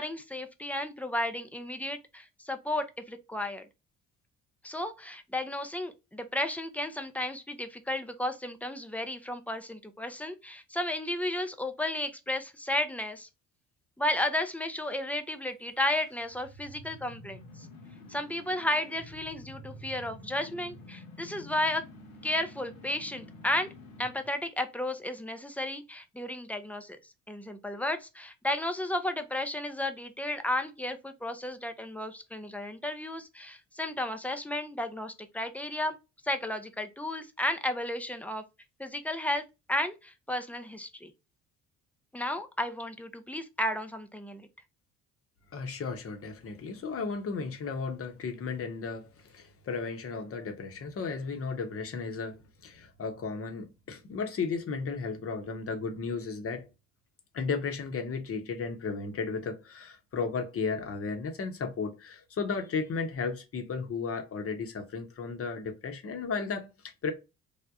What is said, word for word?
safety and providing immediate support if required. So, diagnosing depression can sometimes be difficult because symptoms vary from person to person. Some individuals openly express sadness, while others may show irritability, tiredness, or physical complaints. Some people hide their feelings due to fear of judgment. This is why a careful, patient, and empathetic approach is necessary during diagnosis. In simple words, diagnosis of a depression is a detailed and careful process that involves clinical interviews, symptom assessment, diagnostic criteria, psychological tools, and evaluation of physical health and personal history. Now, I want you to please add on something in it. Uh, sure, sure, definitely. So I want to mention about the treatment and the prevention of the depression. So as we know, depression is a, a common but serious mental health problem. The good news is that depression can be treated and prevented with a proper care, awareness, and support. So the treatment helps people who are already suffering from the depression, and while the pre-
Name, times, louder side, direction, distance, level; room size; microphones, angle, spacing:
voice 1, 0.0-3.7 4.6-13.3 14.0-17.7 18.1-21.8 22.2-23.7 24.0-27.0 27.3-36.0 36.2-38.4 38.8-41.1 42.1-44.5, left 1 dB, 5° left, 0.5 m, -33 dB
sound 1, 15.7-24.3, left 1 dB, 90° left, 0.7 m, -49 dB
voice 2, 45.5-56.7 57.3-67.1, left 4 dB, 35° left, 0.9 m, -34 dB
3.4 x 2.1 x 3.5 m
figure-of-eight pair, 45°, 39 cm